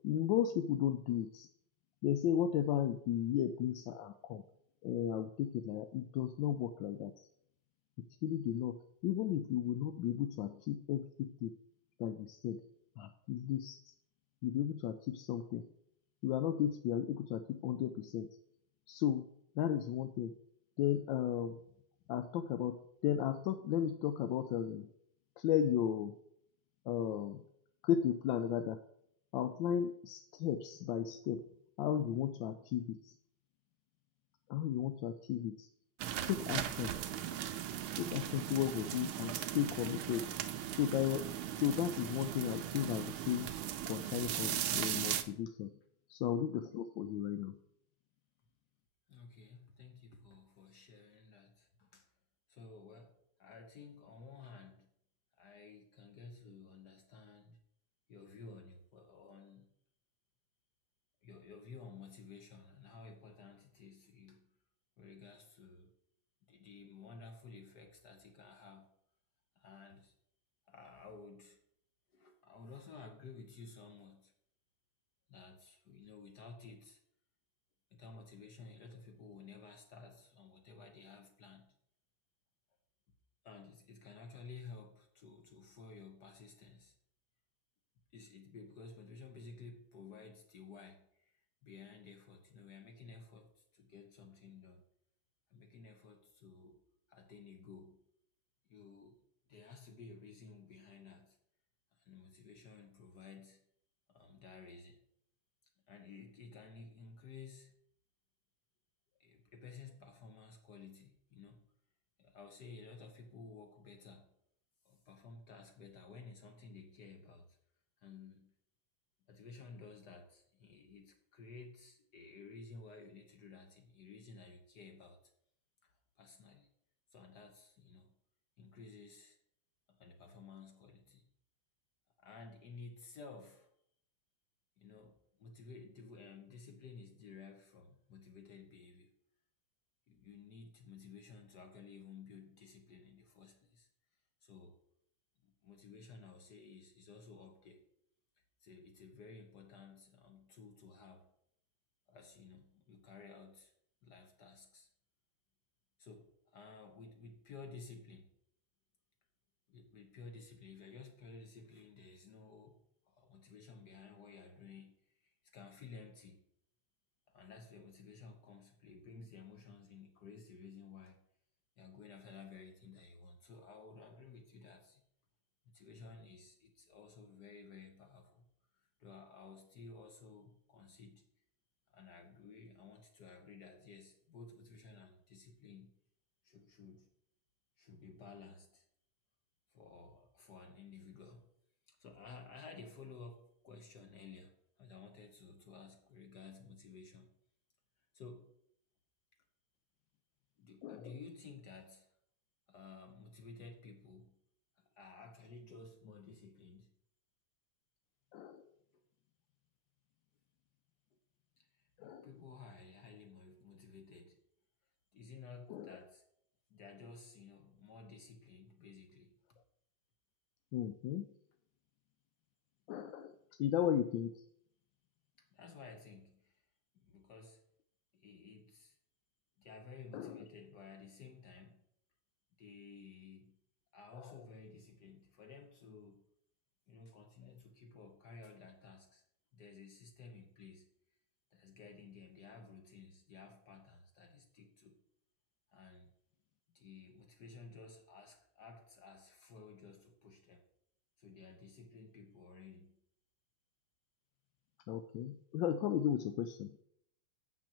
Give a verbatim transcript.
Most people don't do it. They say whatever the year brings and come, uh, I will take it like that. It does not work like that. It really do not. Even if you will not be able to achieve everything that you said, at least you'll be able to achieve something. You are not going to be able to achieve one hundred percent. So that is one thing. Then um, I've talked about. Then I've talked. Let me talk about um, clear your um, create a plan rather. Outline steps by step how you want to achieve it. How you want to achieve it. Take action. Take action towards your goal and stay committed. So that, so that is one thing I think I would say concerning uh, motivation. So I'll leave the floor for you right now. Okay, thank you for for sharing that. So, well, I think on one hand, I can get to understand your view on it, on your, your view on motivation and how important it is to you with regards to the, the wonderful effects that it can have. And I would I would also agree with you somewhat that you know without it, without motivation, a lot of people will never start on whatever they have planned. And it, it can actually help to to fuel your persistence. Is it because motivation basically provides the why behind effort. You know, we are making effort to get something done. We're making effort to attain a goal. You there has to be a reason behind that, and motivation provides um, that reason, and it, it can i- increase a, a person's performance quality. You know, I would say a lot of people work better or perform tasks better when it's something they care about, and motivation does that. It, it creates a, a reason why you need to do that thing, a reason that you care about personally. So and that's you know increases uh, the performance quality. And in itself, you know, motivate um, discipline is derived from motivated behavior. You, you need motivation to actually even build discipline in the first place. So motivation, I would say, is, is also up there. It's a, it's a very important um, tool to have as you know you carry out life tasks. So uh, with with pure discipline, with, with pure discipline, if you're just pure discipline, there is no uh, motivation behind what you're doing. It can feel empty, and that's where motivation comes to play. It brings the emotions in, it creates the reason why you're going after that very thing that you want. So I would agree with you that motivation is it's also very very powerful. Though I I will still also concede and agree. I want to agree that yes, both motivation and discipline should should should be balanced for for an individual. So I, I had a follow up question earlier that I wanted to, to ask with regards motivation. So do, uh, do you think that uh, motivated people are actually just more disciplined? People who are highly, highly mo- motivated, is it not that they are just you know more disciplined basically? Mm-hmm. Is that what you think? That's why I think because i- it's they are very motivated, but at the same time they are also very disciplined. For them to you know continue to keep up, carry out their tasks, there's a system in place that's guiding them. They have routines, they have patterns that they stick to, and the motivation just ask acts as fuel just to push them. So they are disciplined people already. Okay. Well, come again with your question.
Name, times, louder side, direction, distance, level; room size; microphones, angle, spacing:
voice 1, 0.0-1.5 2.0-4.4 4.8-7.3 8.0-11.5 12.0-12.6 13.0-13.9 14.4-15.7 16.2-18.3 18.9-19.3 19.6-20.3 20.8-21.6 22.1-24.9 25.4-26.2 26.9-27.4 27.8-28.8 29.3-31.5 31.8-33.1 34.5-35.7 36.2-37.0 38.0-40.3 40.7-41.2 41.6-43.5 43.9-45.8 46.1-47.6 200.8-201.2 208.3-208.6 212.0-212.3 215.7-215.9 220.7-221.3 222.9-223.3 223.6-224.4 230.1-230.4 234.1-234.3 254.9-256.8, left 10 dB, 75° left, 1.2 m, -35 dB
sound 1, 36.0-45.2, right 11 dB, 85° right, 1.5 m, -38 dB
voice 2, 49.1-52.1 52.5-54.9 55.3-57.6 58.1-59.7 61.2-64.6 65.0-65.9 66.4-68.9 69.6-70.1 70.7-71.6 72.1-74.3 75.3-77.0 77.9-81.7 83.4-86.9 88.1-94.8 95.5-96.8 97.1-98.0 98.7-99.2 99.5-101.4 101.9-103.6 104.1-105.0 105.9-107.7 109.2-111.6 112.2-114.3 114.8-117.6 118.0-118.5 119.3-125.3 125.8-126.7 127.1-128.1 128.6-129.4 129.9-131.3 132.2-133.7 134.8-139.1 140.1-143.9 144.4-144.8 145.4-147.8 148.6-151.3 152.1-153.7 154.0-154.9 156.0-158.3 159.7-162.8 163.1-166.4 167.3-171.3 171.8-175.0 175.6-178.5 178.7-181.2 181.9-186.0 186.4-187.1 187.8-188.9 189.7-191.5 191.9-197.3 198.1-198.5 200.6-202.1 202.7-204.4 204.8-206.9 211.6-214.4 215.1-216.2 216.7-219.6 225.4-226.6 226.9-227.6 228.1-229.0 229.6-231.8 232.6-233.6 233.9-236.2 236.9-239.2 239.5-240.9 241.5-245.0 245.7-246.1 246.7-250.6 251.2-253.0, left 4 dB, 60° left, 1.4 m, -54 dB
6.6 x 6.0 x 7.3 m
omnidirectional pair, 2.2 m